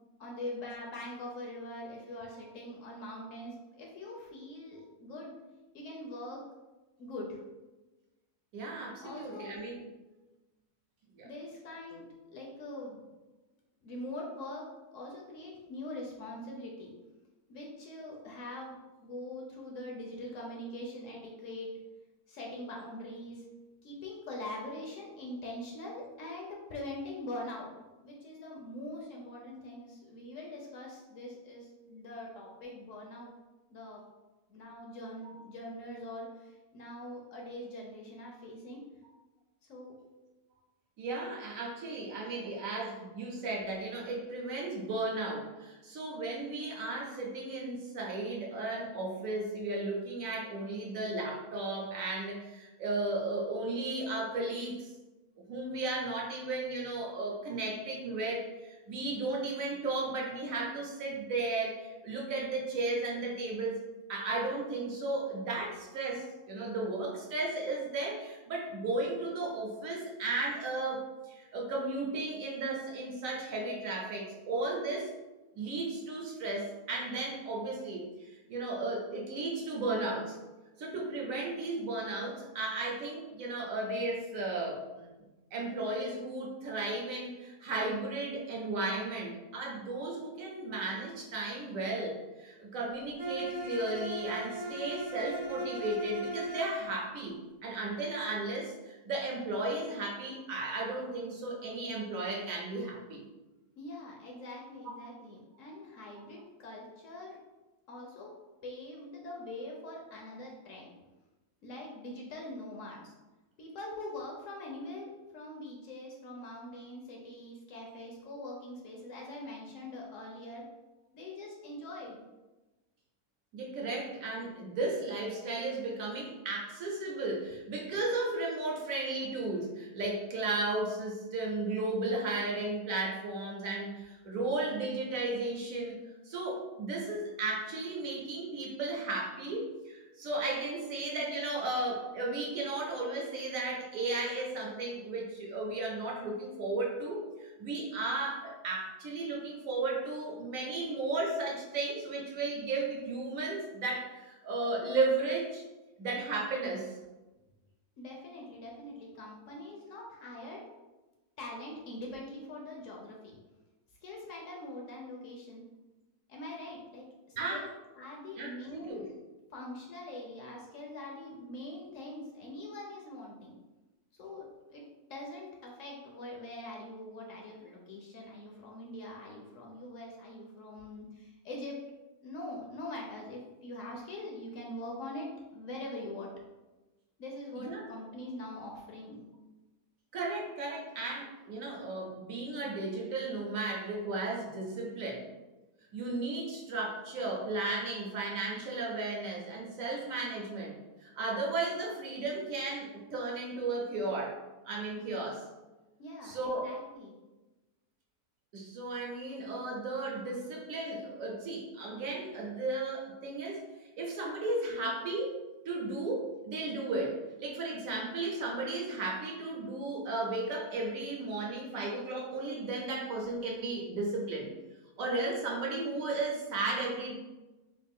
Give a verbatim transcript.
on the ba- bank of a river, if you are sitting on mountains, if you feel good, you can work good. Yeah, absolutely. I Also, mean, yeah. this kind like uh, remote work also create new responsibility, which uh, have go through the digital communication etiquette, setting boundaries, keeping collaboration intentional, and preventing burnout, which is the most important things we will discuss. This is the topic burnout. The now gen- genders or nowadays generation are facing. So Yeah, a- actually, I mean, as you said, that, you know, it prevents burnout. So when we are sitting inside an office, we are looking at only the laptop and uh, uh, only our colleagues whom we are not even, you know, uh, connecting with. We don't even talk, but we have to sit there, look at the chairs and the tables. I I don't think so. That stress, you know, the work stress is there, but going to the office and uh, uh, commuting in the in such heavy traffics, all this leads to stress, and then obviously, you know, uh, it leads to burnouts. So to prevent these burnouts, i, I think, you know, uh, these uh, employees who thrive in hybrid environment are those who can manage time well, communicate clearly, and stay self motivated because they are happy. And until and unless the employee is happy, I, I don't think so any employer can be happy. yeah, exactly, exactly. And hybrid culture also paved the way for another trend, like digital nomads. People who work from anywhere, from beaches, from mountains, cities, cafes, co working spaces, as I mentioned earlier, they just enjoy. Yeah, correct. And this lifestyle is becoming accessible because of remote friendly tools like cloud system, global hiring platforms, and role digitization. So this is actually making people happy. So I can say that, you know, uh, we cannot always say that A I is something which uh, we are not looking forward to. We are actually looking forward to many more such things which will give humans that uh, leverage, that happiness. Definitely, definitely. Companies not hire talent independently for the geography. Skills matter more than location. Am I right? Like skills Ah, are the main absolutely. functional area. Skills are the main things anyone is wanting. So it doesn't affect where, where are you, what are your location, are you from India, are you from U S, are you from Egypt? No, no matters. If you have skill, you can work on it wherever you want. This is what Yeah, companies now offering. correct, correct. And, you know, uh, being a digital nomad requires discipline. You need structure, planning, financial awareness, and self management. Otherwise, the freedom can turn into a cure. I mean, chaos. Yeah, So, exactly. so I mean, uh, the discipline. Uh, see, again, uh, the thing is, if somebody is happy to do, they'll do it. Like, for example, if somebody is happy to do uh, wake up every morning five o'clock, only then that person can be disciplined. Or else somebody who is sad every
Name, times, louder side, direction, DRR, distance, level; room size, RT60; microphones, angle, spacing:
voice 1, 0.2-5.3 5.7-6.4 7.0-7.4 9.0-9.6 11.2-12.0 12.3-13.1 13.8-16.9 17.5-18.8 19.0-21.8 22.3-23.4 23.8-27.7 28.0-33.3 33.7-34.0 34.5-38.8 39.7-39.9 103.8-107.4 107.9-108.3 108.6-110.9 111.6-113.1 113.6-120.6 121.1-122.2 158.0-160.6 161.4-163.2 164.0-165.6 166.3-167.7 168.0-169.2 169.5-173.6 174.2-174.8 175.1-181.8 182.2-186.3 187.2-189.2 206.0-207.2, left 1 dB, 65° left, -1 dB, 0.9 m, -43 dB
voice 2, 8.5-9.9 11.2-11.3 35.2-35.4 41.0-54.9 55.5-63.8 64.1-75.1 75.5-80.4 80.8-85.1 85.5-103.2 123.5-136.0 136.3-155.6 156.0-157.0 167.4-167.7 168.4-169.1 187.6-187.8 190.1-195.3 195.9-200.7 201.0-204.4 204.6-205.4 206.2-206.7 208.5-213.6 214.0-215.4 215.7-224.5 225.0-227.1, right 2 dB, 65° right, -2 dB, 1.1 m, -35 dB
Bowed string instrument, 93.2-96.7, right 1 dB, 45° right, 0.5 m, -38 dB
3.2 x 2.4 x 3.5 m, 1.1 s
omnidirectional pair, 1.6 m